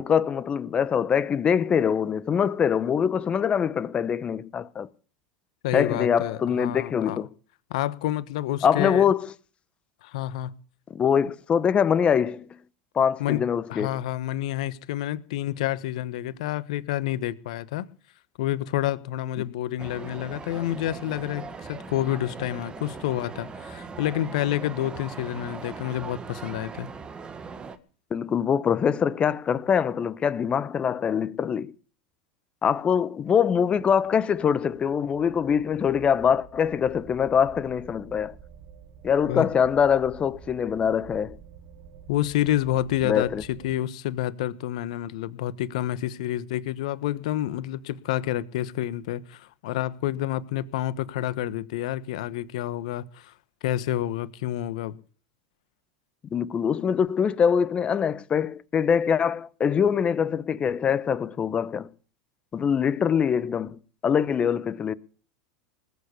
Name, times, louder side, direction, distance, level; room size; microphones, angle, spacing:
voice 1, 0.0-4.9 5.7-7.3 8.6-9.3 10.9-12.5 12.9-14.0 28.1-31.7 32.6-38.4 39.0-41.4 43.0-43.4 56.3-61.9 62.5-64.9, left 7 dB, 30° left, 1.0 m, -23 dB
voice 2, 5.6-7.2 7.7-9.1 10.0-10.5 13.2-13.4 13.7-17.9 18.4-26.9 39.3-39.5 42.1-53.3 53.6-55.0, left 13 dB, 70° left, 1.2 m, -29 dB
county fair crowd walla, 19.8-27.8, right 5 dB, 25° right, 1.9 m, -40 dB
sound 1, 33.7-43.8, right 7 dB, 55° right, 3.2 m, -49 dB
20.0 x 8.5 x 6.8 m
hypercardioid pair, 90°, 4 cm